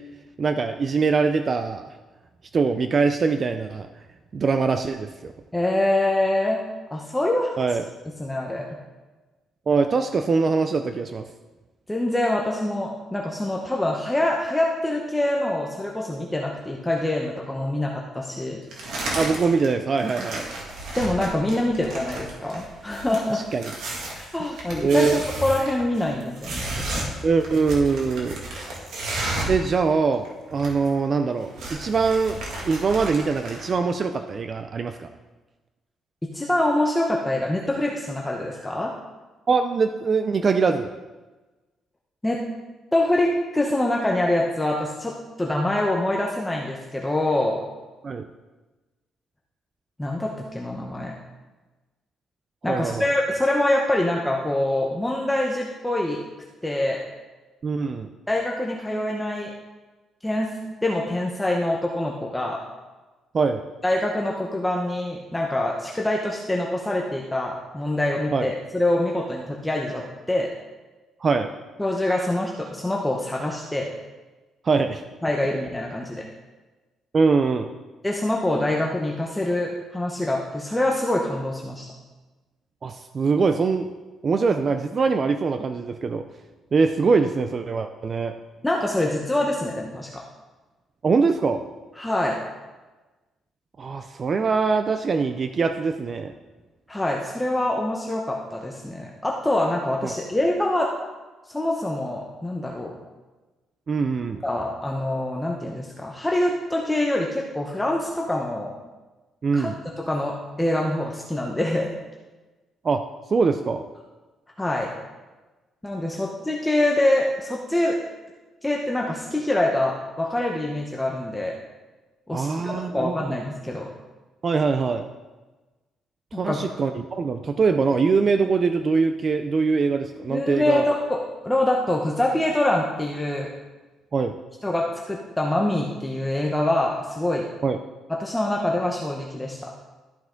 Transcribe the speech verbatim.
なんかいじめられてた人を見返したみたいなドラマらしいですよ。えー、あ、そういう話はい。ですね、あれ。はい、確かそんな話だった気がします。全然私も、なんかその多分はや、流行ってる系の、それこそ見てなくて、イカゲームとかも見なかったし、あ、僕も見てないです。はいはいはい。でもなんかみんな見てるじゃないですか。確かに。意外とそこら辺見ないんですよね、うんうん。で、じゃあ、あのーなんだろう。一番、今まで見た中で一番面白かった映画ありますか？私。一番面白かった映画、ネットフリックスの中でですか？あ、ね、に限らず。ネットフリックスの中にあるやつは私ちょっと名前を思い出せないんですけど、はい。なんだったっけな、名前。なんかそれ、はいはいはい。それもやっぱりなんかこう、問題児っぽいくて、うん。大学に通えない天、でも天才の男の子が、はい。大学の黒板になんか宿題として残されていた問題を見はい。て、それを見事に解き上げちゃって、はい。教授がその人、その子を探して、はい。パイがいるみたいな感じで。うんうん。で、その子を大学に行かせる話があって、それはすごい感動しました。あ、すごい、そん、面白いですね。なんか実話にもありそうな感じですけど。えー、すごいですね、それはね。なんかそれ実話ですね、でも確か。あ、本当ですか？はい。あ、それは確かに激アツですね。はい。それは面白かったですね。あとはなんかはい。私、映画はそもそも、なんだろうんうう。ん。あ、あの、なんていうんですか、ハリウッド系より結構フランスとかの、カンうん。ヌとかの映画の方が好きなんで、あ、そうですか。はい。なので、そっち系で、そっち系ってなんか好き嫌いが分かれるイメージがあるんで、お好きかどうあかわかんないんですけど、あ、はいはいはい。なんか確かに、なんだろう、例えば、なんか有名どころで言うとどういう系、どういう映画ですか？なんて有名ど映画？ころだと、グザビエ・ドランっていうはい。人が作ったマミーっていう映画は、すごいはい。私の中では衝撃でした。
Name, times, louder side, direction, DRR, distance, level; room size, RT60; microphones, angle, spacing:
voice 1, 0.4-1.9 2.5-3.9 4.3-5.3 7.6-7.8 9.7-11.3 19.1-20.5 23.3-23.7 24.4-24.5 24.8-25.2 27.2-28.3 29.4-32.4 32.6-35.1 39.5-40.9 48.0-48.3 52.7-53.1 57.6-58.1 63.3-63.6 68.3-68.5 71.2-71.5 74.6-75.0 77.1-77.7 82.8-83.9 84.2-86.2 86.7-88.3 91.0-91.6 93.8-96.3 100.0-100.1 103.9-104.4 109.4-109.8 112.8-113.0 113.3-113.8 122.3-123.1 124.4-125.1 126.3-130.9 134.1-134.3 137.6-137.8, right 4 dB, 40° right, 8 dB, 0.4 m, -23 dB
voice 2, 5.5-6.6 6.9-7.5 8.2-8.7 11.9-18.6 21.0-23.4 24.1-25.1 25.4-27.1 36.3-38.9 42.2-42.4 42.9-47.6 50.0-51.1 52.6-56.2 56.6-57.0 58.3-59.5 60.2-60.5 60.8-62.6 63.8-70.5 71.8-73.9 75.2-76.2 78.0-81.9 88.6-90.2 92.0-92.4 96.9-100.9 101.5-102.9 104.4-108.7 109.5-109.7 110.1-111.9 114.6-114.9 115.8-118.0 118.6-121.5 122.3-123.9 126.3-126.6 130.3-131.2 131.4-133.5 134.6-137.5 138.1-139.7, left 1 dB, 10° left, -1 dB, 0.9 m, -25 dB
sound 1, 18.7-19.7 20.0-29.6 29.9-30.0 30.2-30.9 31.2-33.7, right 2 dB, 75° right, 2.1 m, -33 dB
13.0 x 5.7 x 3.8 m, 1.2 s
cardioid pair, 120°, 0 cm